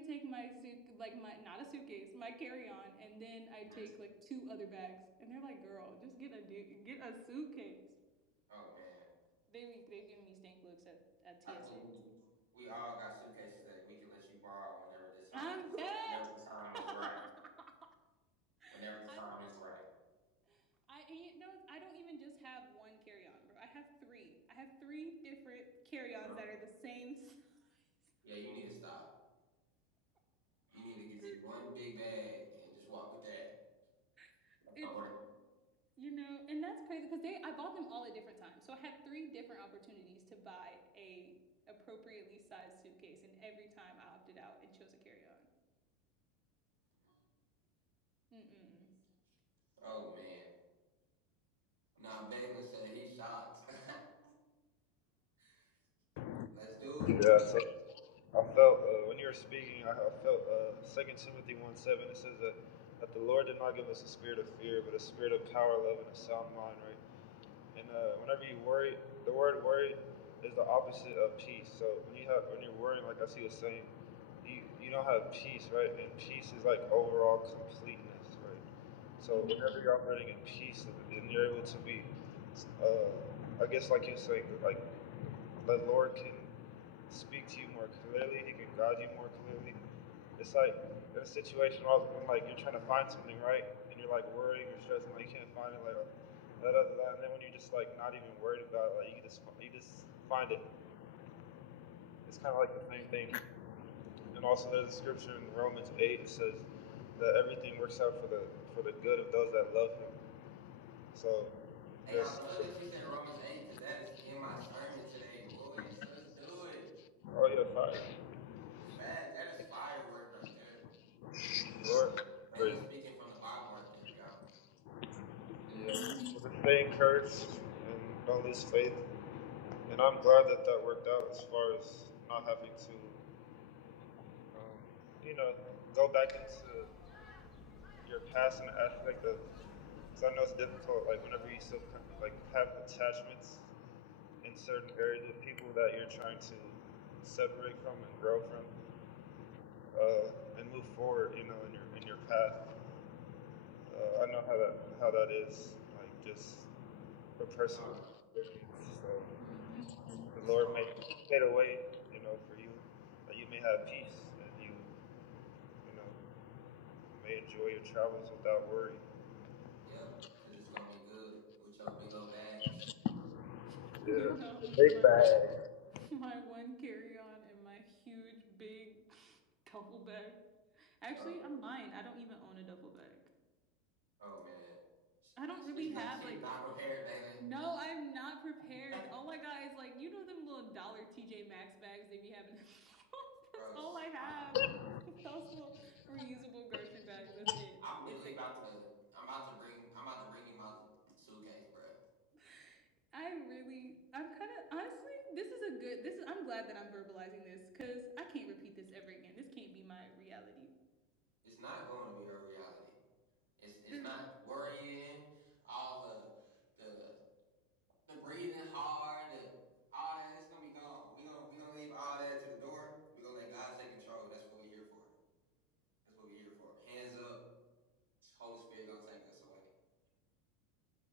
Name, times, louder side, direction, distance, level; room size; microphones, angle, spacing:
voice 1, 0.0-7.8 9.5-12.2 15.3-16.2 16.7-17.3 18.6-19.5 20.5-27.8 30.7-31.4 34.2-34.9 36.0-41.3 41.7-45.5 48.3-48.9 79.3-79.7 103.0-103.1 125.7-126.2 159.4-159.9 173.7-173.8 174.1-175.1 175.9-179.4 179.7-180.4 180.7-183.2 185.4-186.4 187.4-193.3 193.5-194.9 195.2-197.8 198.1-198.3 202.3-210.7 213.9-214.1, right 3 dB, 30° right, 1.3 m, -49 dB
voice 2, 8.5-9.1 11.4-12.0 12.5-15.5 16.1-17.2 18.7-19.8 26.2-26.4 28.2-29.1 30.7-33.5 34.6-35.1 49.8-50.5 52.0-54.3 55.4-55.7 56.5-57.2 112.0-116.9 118.8-120.8 121.8-122.1 122.5-124.4 157.5-158.2 160.4-160.9 169.9-170.1 170.4-172.9 181.1-181.3 184.2-184.8 185.2-185.3 185.7-187.4 188.9-189.0 193.6-194.4 197.8-200.8 201.2-202.0 211.4-212.9 213.6-217.2 218.1-219.5 219.9-225.1 226.1-227.4 228.2-229.6, right 2 dB, 90° right, 2.7 m, -49 dB
voice 3, 56.2-56.5 57.0-57.6 58.3-112.2 117.2-119.0 121.2-122.2 122.6-122.8 124.9-137.1 138.0-158.0 158.3-169.9 172.6-172.7 173.0-174.3 174.8-175.7 175.9-176.1 194.5-195.0 197.5-197.6, left 12 dB, 65° left, 0.4 m, -36 dB
sound 1, 136.2-142.7, left 3 dB, 35° left, 1.4 m, -56 dB
5.9 x 5.2 x 6.8 m
hypercardioid pair, 90°, 0 cm